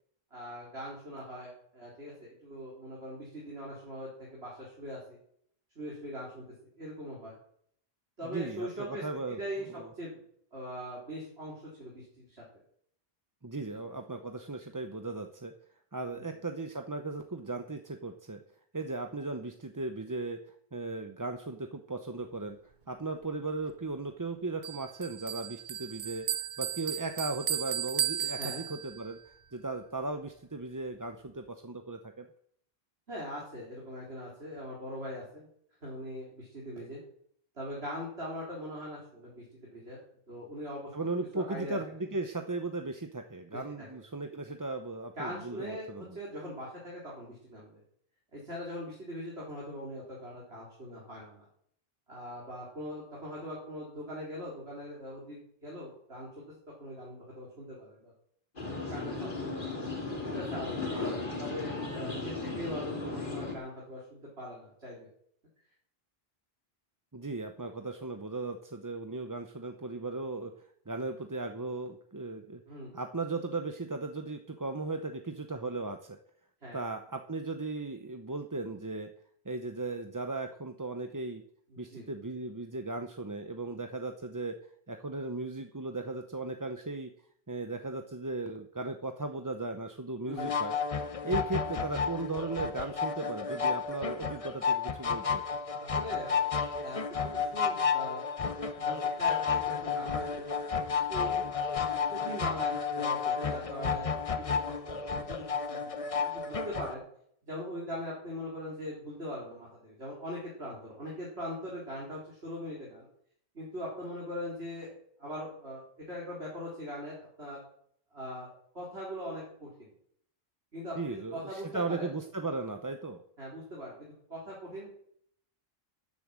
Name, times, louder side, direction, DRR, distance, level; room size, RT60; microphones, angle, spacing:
voice 1, 0.3-5.2 5.8-6.4 6.8-7.3 8.2-9.7 9.9-10.2 10.5-12.4 16.2-16.3 28.4-28.6 33.1-35.5 35.8-37.0 37.6-40.0 40.3-40.9 41.3-41.8 43.5-44.0 45.2-47.8 48.3-51.5 52.1-58.1 58.9-59.8 60.3-61.1 61.4-65.1 72.7-73.0 76.6-76.8 81.7-82.1 90.3-90.5 95.8-96.4 96.8-98.3 98.8-100.4 101.1-101.4 102.1-107.0 107.5-113.1 113.5-114.9 115.2-117.6 118.1-119.9 120.7-122.1 123.4-124.9, equal, 85° right, -5 dB, 4.4 m, -41 dB
voice 2, 8.2-9.4 9.8-9.9 13.4-15.5 15.9-18.4 18.7-32.3 40.9-46.2 67.1-70.5 70.9-72.6 72.9-76.2 76.7-79.1 79.4-81.4 81.8-84.5 84.9-87.1 87.5-90.8 91.2-95.4 120.9-123.2, right 3 dB, 20° right, 6 dB, 0.7 m, -37 dB
Bell, 24.6-29.1, right 9 dB, 50° right, 0.9 m, -35 dB
sound 1, 58.6-63.5, left 3 dB, 55° left, 3.1 m, -36 dB
sound 2, 90.4-106.9, left 6 dB, 35° left, 0.9 m, -32 dB
11.0 x 10.0 x 7.5 m, 0.66 s
omnidirectional pair, 1.0 m